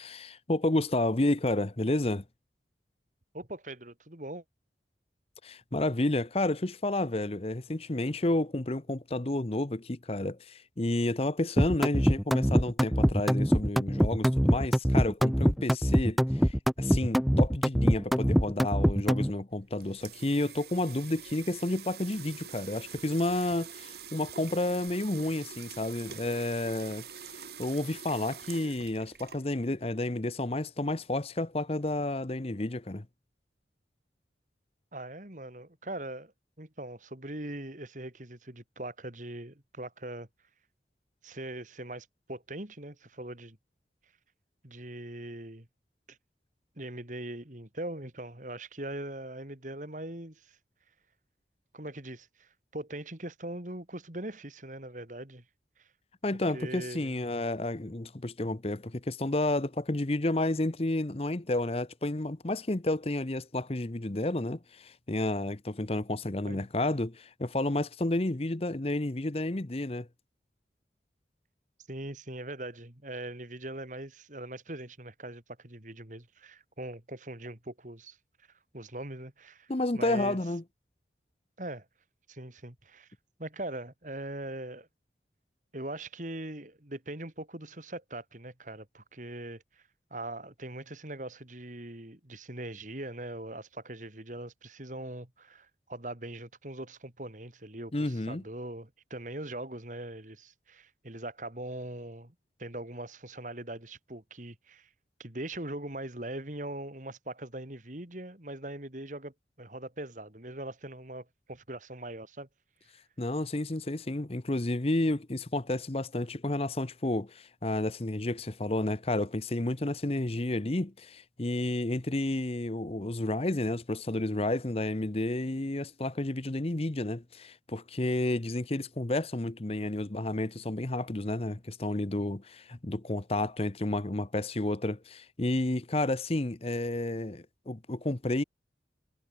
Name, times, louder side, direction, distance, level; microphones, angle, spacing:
voice 1, 0.0-2.2 5.4-33.0 56.2-70.1 79.7-80.6 97.9-98.4 113.2-138.4, left 2 dB, 35° left, 0.9 m, -31 dB
voice 2, 3.3-4.4 11.9-12.2 34.9-36.3 36.6-40.3 41.2-43.6 44.6-45.7 46.1-46.2 46.8-50.6 51.7-55.4 55.8-55.9 56.5-57.1 66.5-66.7 71.9-78.2 78.7-80.4 81.6-81.9 82.3-83.1 83.4-84.9 85.7-89.8 90.1-102.3 102.6-104.9 105.2-112.5, right 1 dB, 45° right, 2.9 m, -41 dB
sound 1, 11.6-19.3, equal, ahead, 0.4 m, -24 dB
sound 2, 19.5-29.8, right 7 dB, 60° right, 7.7 m, -46 dB
head